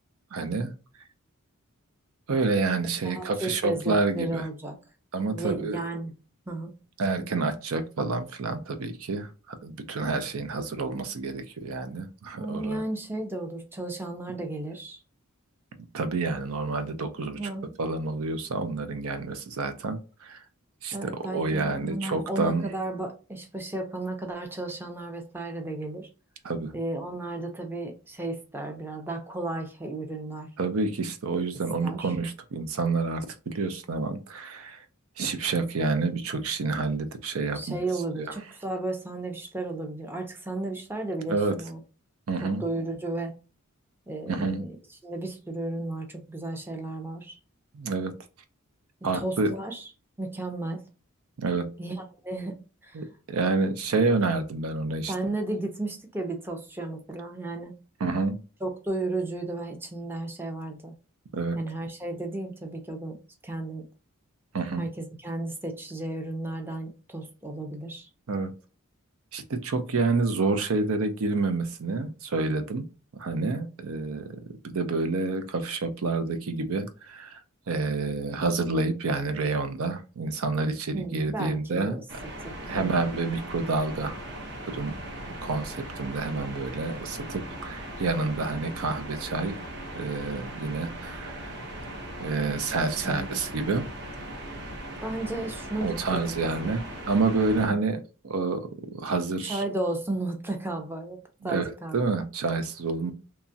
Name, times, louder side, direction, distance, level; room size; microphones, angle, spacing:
voice 1, 0.3-0.7 2.3-4.5 5.1-5.8 7.0-12.8 15.9-17.5 17.8-20.4 20.8-22.7 26.4-26.7 30.6-34.8 35.2-37.8 38.1-38.3 41.3-41.6 42.3-42.6 44.3-44.6 47.7-48.2 49.0-49.5 51.4-51.7 52.9-55.1 58.0-58.4 61.3-61.6 64.5-64.9 68.3-68.5 69.3-72.9 73.1-77.4 77.7-82.0 82.7-84.2 84.7-84.9 85.4-89.5 89.9-91.5 92.2-93.9 95.8-98.7 98.9-99.6 101.4-103.1, right 3 dB, 80° right, 0.5 m, -28 dB
voice 2, 3.0-4.8 5.3-6.1 6.5-6.7 12.4-15.0 17.4-17.7 20.9-26.1 26.7-30.5 31.8-32.1 37.5-41.8 42.4-43.3 44.1-44.8 45.0-47.4 49.1-49.9 50.2-50.8 51.8-52.6 52.8-53.1 55.1-57.7 58.6-60.9 61.6-63.8 64.7-68.1 80.9-82.0 82.4-82.9 93.0-93.4 95.0-96.2 96.6-96.8 97.6-97.9 99.4-102.0, right 2 dB, 10° right, 0.5 m, -34 dB
sound 1, 82.1-97.7, right 1 dB, 55° right, 0.8 m, -39 dB
2.9 x 2.3 x 2.6 m
head